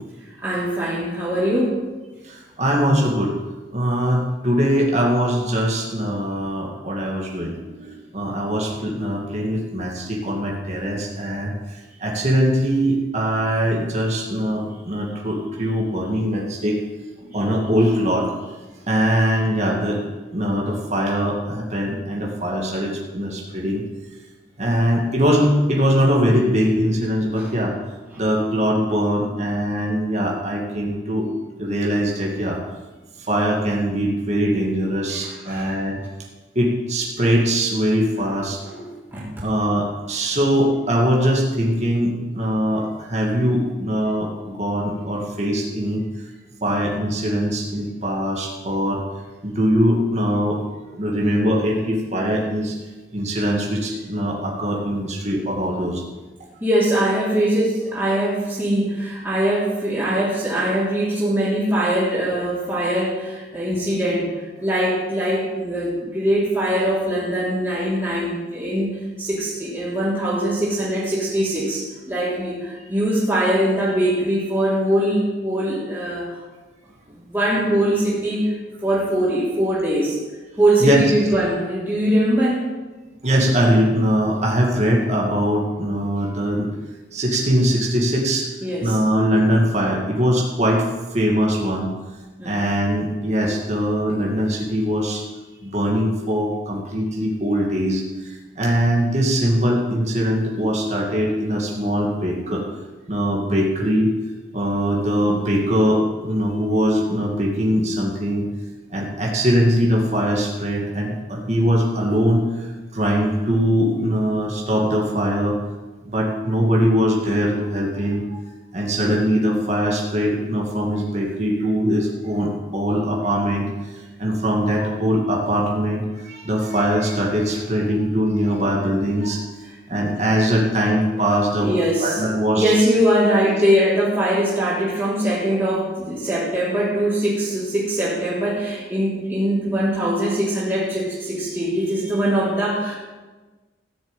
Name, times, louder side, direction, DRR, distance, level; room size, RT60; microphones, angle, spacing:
voice 1, 0.4-1.8 27.4-27.5 35.5-35.7 38.6-39.5 56.6-76.4 77.2-78.5 78.8-80.2 80.6-82.6 88.6-89.0 92.4-92.6 129.9-130.1 131.6-132.2 132.5-142.9, right 1 dB, 10° right, -9 dB, 3.7 m, -22 dB
voice 2, 2.2-3.4 3.7-16.8 17.2-18.3 18.9-20.0 20.3-23.8 24.6-27.7 28.2-31.3 31.6-32.6 33.3-36.0 36.6-38.6 39.4-46.0 46.6-49.0 49.4-50.6 50.9-52.8 53.1-56.0 63.7-63.8 80.8-81.0 83.2-86.7 87.1-88.5 88.8-90.9 91.1-91.9 92.4-95.2 95.6-102.6 103.1-104.1 104.5-108.5 108.9-115.6 116.0-118.4 118.7-123.7 123.9-129.4 129.9-131.7 132.0-132.7 133.3-133.4, equal, 40° right, -1 dB, 2.3 m, -21 dB
15.0 x 7.0 x 9.2 m, 1.2 s
head